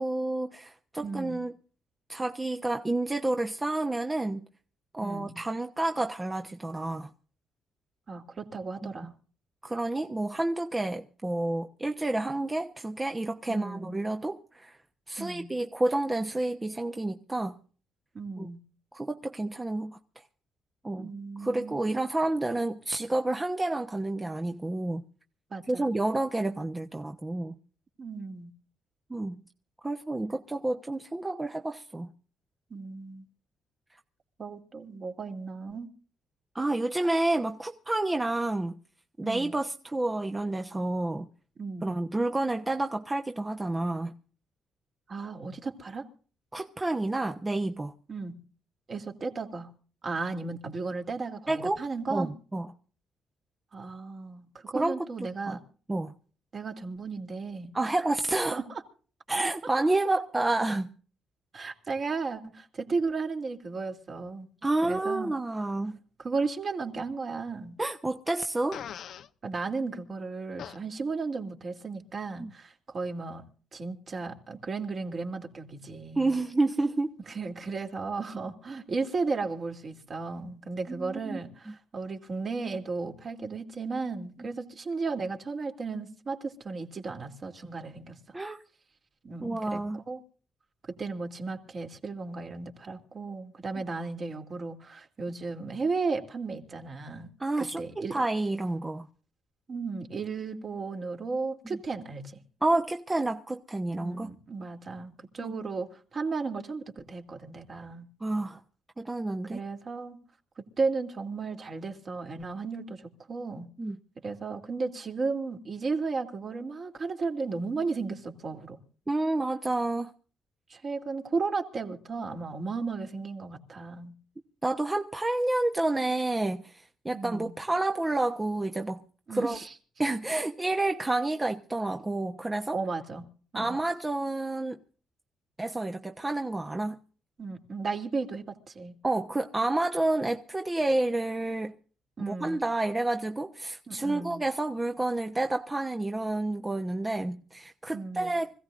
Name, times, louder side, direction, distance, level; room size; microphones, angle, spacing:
voice 1, 0.0-1.5 2.1-4.4 4.9-7.1 8.8-8.9 9.6-14.8 15.1-17.6 18.4-18.5 18.9-20.0 20.8-21.1 21.4-25.0 25.7-27.6 29.1-29.4 29.8-32.1 36.5-38.8 39.2-41.3 41.8-44.2 46.5-47.9 51.5-51.8 52.1-52.3 52.5-52.7 54.7-55.6 55.9-56.1 57.7-58.6 59.3-60.9 64.6-66.0 67.8-68.8 72.4-72.5 76.2-77.1 81.0-81.4 88.3-88.6 89.4-90.0 97.4-99.1 102.6-104.3 105.4-105.5 108.2-108.6 109.0-109.6 113.8-114.0 119.1-120.1 124.6-129.0 129.3-129.6 130.0-132.8 133.5-134.8 135.6-137.0 139.0-141.7 142.2-148.5, right 2 dB, 15° right, 0.9 m, -29 dB
voice 2, 1.0-1.4 5.0-5.4 8.1-9.1 13.5-14.0 15.2-15.5 18.1-18.6 21.0-21.9 25.5-25.8 28.0-28.5 32.7-33.2 34.4-35.9 39.2-39.5 41.6-41.9 45.1-46.1 48.1-48.4 48.9-49.7 50.0-52.3 53.7-55.6 56.5-57.7 58.5-58.8 61.5-64.5 64.8-65.3 66.2-67.8 69.4-73.4 73.7-76.3 77.3-88.2 89.2-90.2 90.8-97.3 97.6-98.2 99.7-102.4 104.0-108.1 109.5-110.2 110.6-113.7 114.2-118.8 120.7-124.1 127.1-127.5 129.3-129.7 132.7-133.3 133.5-133.8 137.4-138.9 142.2-142.6 143.9-144.4 147.9-148.3, right 4 dB, 40° right, 2.8 m, -34 dB
Fart, 68.7-69.3 70.6-70.8, left 8 dB, 70° left, 0.8 m, -40 dB
25.5 x 16.5 x 2.5 m
cardioid pair, 105°, 0 cm